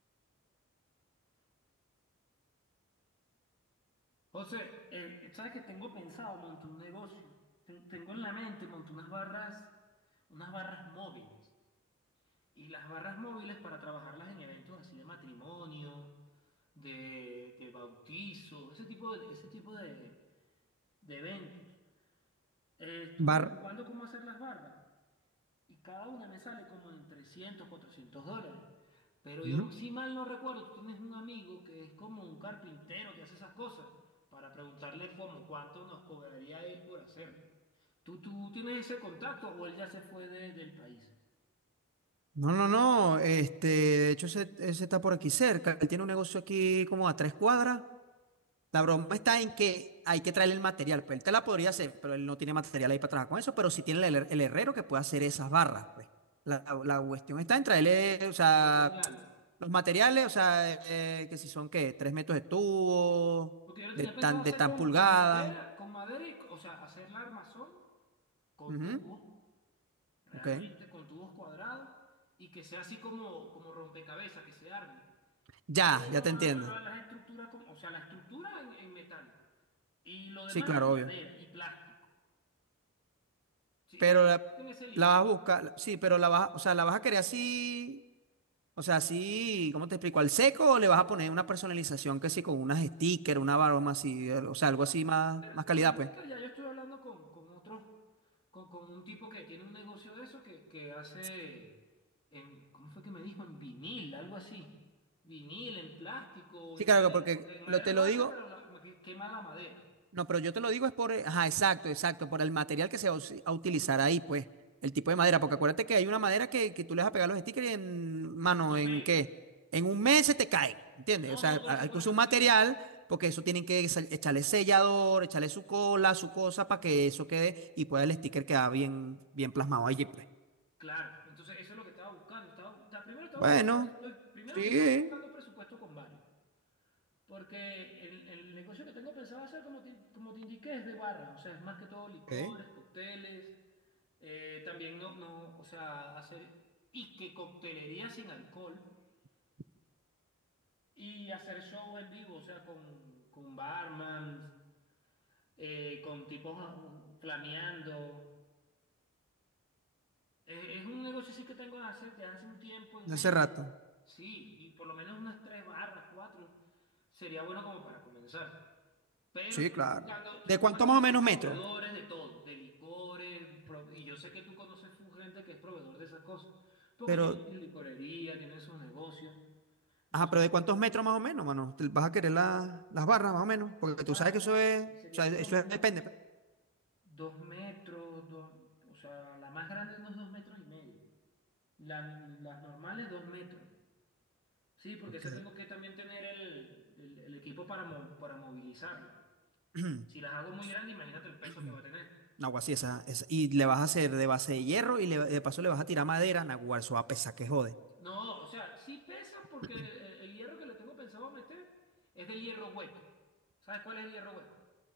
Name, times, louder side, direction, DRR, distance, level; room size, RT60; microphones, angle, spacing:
voice 1, 4.3-7.4 7.7-9.7 10.3-11.4 12.6-16.1 16.8-20.1 21.0-21.7 22.8-24.8 25.7-33.9 34.3-37.4 38.1-41.1 58.5-59.3 63.7-67.8 68.6-69.3 70.3-71.9 72.4-75.0 75.8-79.3 80.0-82.0 83.9-84.2 84.6-85.1 94.8-94.9 95.4-97.9 98.5-101.7 102.3-104.8 105.2-109.8 118.7-119.2 121.2-122.5 130.8-133.7 134.0-136.2 137.3-143.5 144.2-146.5 146.9-148.9 151.0-154.5 155.6-158.2 160.5-163.4 164.1-166.5 167.1-168.5 169.3-179.4 180.1-180.5 183.8-184.6 185.0-185.9 187.0-191.1 191.8-193.7 194.8-199.2 200.1-202.2 208.0-211.7 212.1-213.1 213.6-214.5, left 1 dB, 20° left, 1 dB, 3.8 m, -46 dB
voice 2, 23.2-23.5 29.4-29.7 42.4-47.8 48.7-55.8 56.5-58.9 59.6-63.5 64.0-65.5 68.7-69.0 70.4-70.7 75.7-76.7 80.7-81.1 84.0-84.4 85.0-88.0 88.8-96.1 106.8-108.3 110.1-114.4 114.8-119.2 119.7-120.7 121.1-122.7 123.1-130.1 133.4-133.9 134.6-135.2 142.3-142.6 163.1-163.7 169.6-170.0 170.5-171.5 177.1-177.4 180.1-186.0 199.7-200.0 201.4-201.7 202.4-207.7, right 5 dB, 80° right, 15 dB, 0.8 m, -29 dB
27.0 x 26.5 x 7.6 m, 1.2 s
head